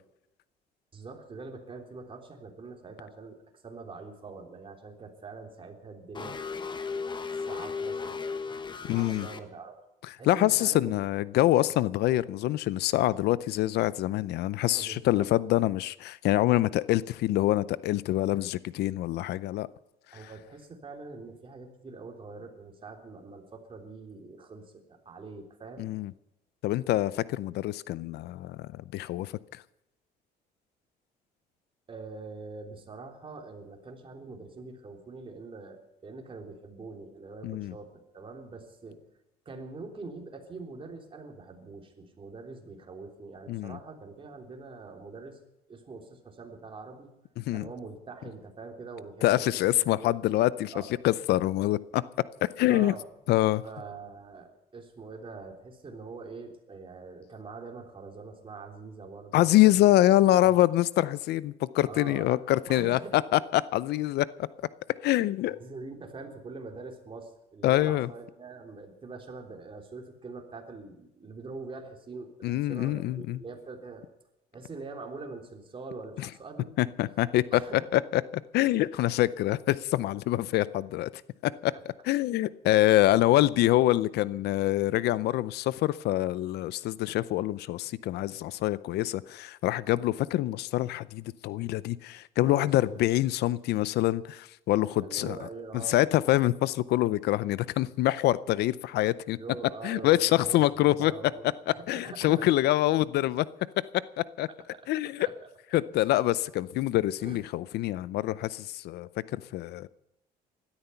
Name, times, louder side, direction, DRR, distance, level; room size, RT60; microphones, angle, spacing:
voice 1, 0.9-6.4 6.9-7.0 7.3-9.8 10.2-10.9 14.7-15.3 19.5-19.6 20.1-25.9 31.9-35.8 36.0-39.0 39.4-45.4 45.7-47.1 47.5-50.1 50.7-50.9 52.7-53.2 53.6-60.5 61.8-62.4 62.7-63.2 65.5-74.0 74.5-76.8 77.0-77.2 77.5-77.8 81.7-81.8 92.4-93.0 94.9-96.0 99.4-102.5 104.7-105.3 105.9-106.1 107.2-107.4, right 4 dB, 30° right, 2 dB, 3.4 m, -44 dB
sound 1, 6.1-9.4, left 4 dB, 25° left, 1.3 m, -35 dB
voice 2, 8.9-9.3 10.3-19.7 25.8-26.1 26.6-29.6 37.4-37.7 43.5-43.8 47.4-47.7 49.2-50.7 51.0-52.0 52.6-52.9 53.3-53.6 59.3-64.5 65.0-65.6 67.6-68.1 72.4-73.4 76.2-76.3 76.8-77.6 77.9-78.2 78.5-81.1 81.4-81.7 82.0-95.4 95.9-99.4 99.8-101.1 101.9-103.5 104.2-104.5 104.9-105.3 105.7-109.9, left 15 dB, 75° left, 18 dB, 0.6 m, -25 dB
16.5 x 13.0 x 5.7 m, 0.87 s
cardioid pair, 110°, 17 cm